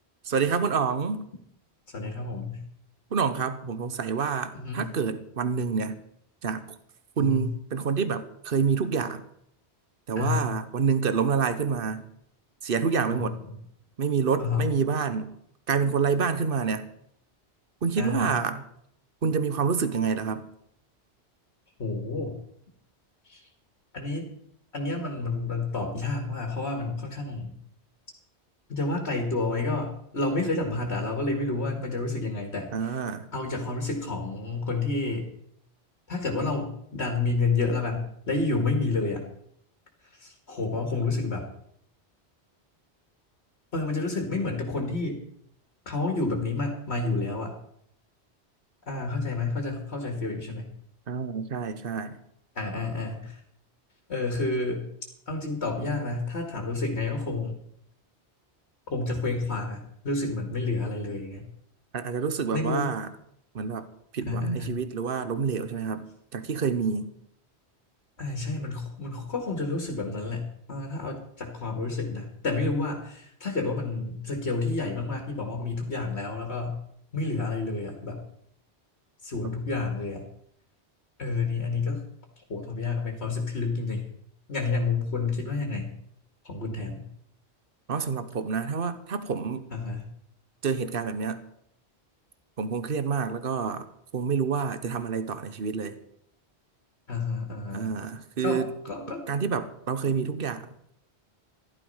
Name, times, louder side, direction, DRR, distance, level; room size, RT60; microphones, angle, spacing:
voice 1, 0.2-1.3 3.1-6.0 6.4-6.7 7.2-9.2 10.1-12.1 12.6-13.4 14.0-15.3 15.7-16.9 17.8-18.6 19.2-20.5 32.7-33.3 51.1-52.2 61.9-63.1 63.5-63.9 64.1-67.1 79.4-79.5 87.9-89.7 90.6-91.4 92.6-93.9 94.1-96.0 97.7-98.7 99.3-100.7, right 6 dB, 55° right, 11 dB, 1.3 m, -27 dB
voice 2, 1.9-2.6 4.5-4.8 7.2-7.5 10.2-10.5 13.0-13.6 14.4-14.6 18.0-18.3 21.8-22.4 23.2-23.5 23.9-24.3 24.7-27.6 28.7-32.7 33.3-35.3 36.1-39.3 40.1-41.5 43.7-45.2 45.9-47.6 48.9-50.7 52.6-53.4 54.1-54.9 55.3-57.6 58.9-61.5 62.5-62.9 64.3-64.8 68.2-76.8 77.1-78.2 79.2-80.3 81.2-82.0 82.5-84.1 84.5-85.9 86.4-87.1 89.7-90.1 97.1-97.9 98.4-99.3 100.1-100.2, left 3 dB, 70° left, 3 dB, 2.5 m, -30 dB
15.0 x 12.0 x 5.6 m, 0.71 s
omnidirectional pair, 1.1 m